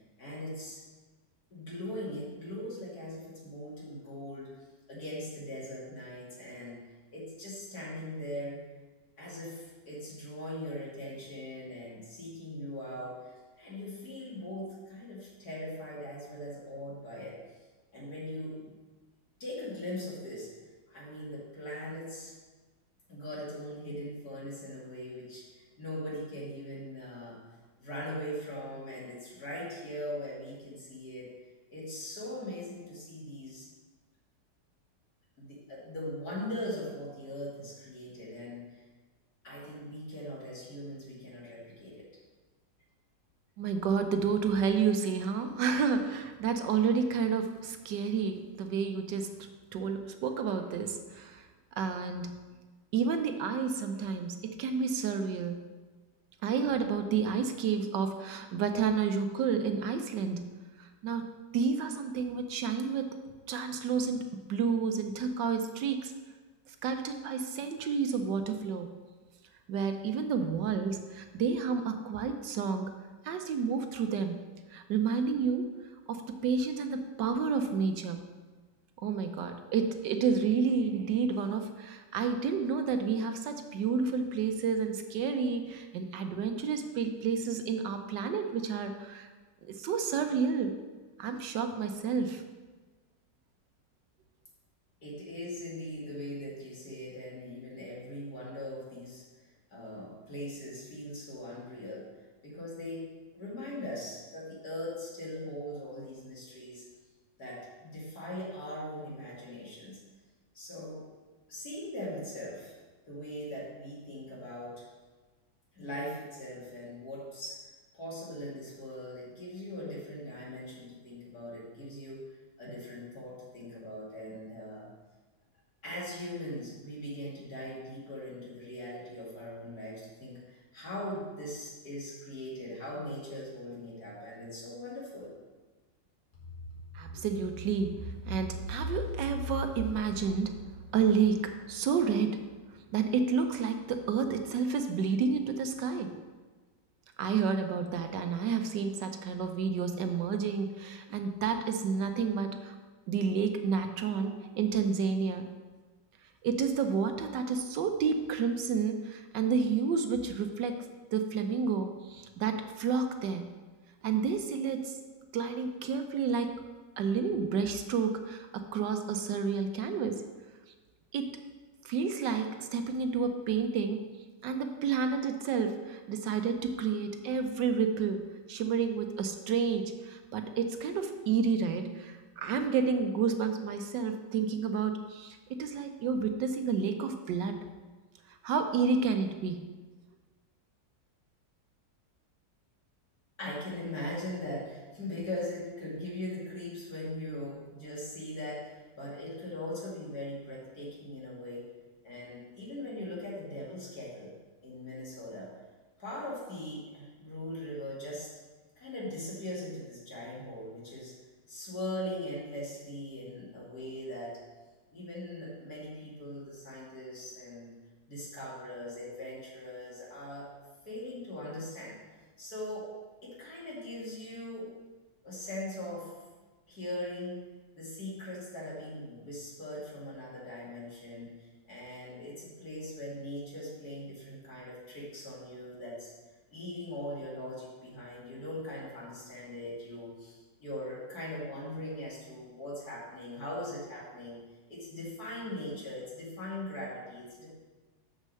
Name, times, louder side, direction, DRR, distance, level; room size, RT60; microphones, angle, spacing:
voice 1, 0.2-0.8 1.5-4.5 4.9-8.6 9.2-17.6 17.9-18.7 19.4-22.3 23.1-27.4 27.8-31.3 31.7-33.7 35.4-38.8 39.4-42.1 95.0-102.1 102.4-103.1 103.3-106.8 107.4-110.0 110.5-111.0 111.5-112.8 113.0-114.8 115.7-117.6 117.9-122.2 122.6-124.9 125.8-135.3 193.4-201.6 202.0-204.3 204.6-205.5 206.0-208.3 208.8-211.1 211.5-214.4 214.9-217.8 218.1-220.5 220.8-222.9 223.2-224.7 225.2-226.1 226.7-227.4 227.7-236.1 236.5-244.4 244.7-247.5, left 1 dB, 55° left, -6 dB, 3.0 m, -40 dB
voice 2, 43.6-49.3 49.7-51.5 51.8-52.3 52.9-55.6 56.4-60.5 60.8-61.3 61.5-63.2 63.5-66.1 66.8-68.9 69.7-72.9 73.2-74.4 74.7-75.7 76.1-78.2 79.0-89.3 89.6-90.7 91.2-92.4 136.9-140.6 140.9-146.2 147.2-152.8 153.1-155.5 156.4-160.8 161.1-163.4 164.0-165.0 165.3-166.6 167.0-170.2 171.1-171.3 171.8-174.1 174.4-187.6 188.3-189.6, right 6 dB, 80° right, 7 dB, 1.4 m, -30 dB
sound 1, 136.3-142.0 142.4-142.5, equal, 30° left, 2.0 m, -40 dB
6.6 x 6.5 x 6.3 m, 1.3 s
omnidirectional pair, 1.9 m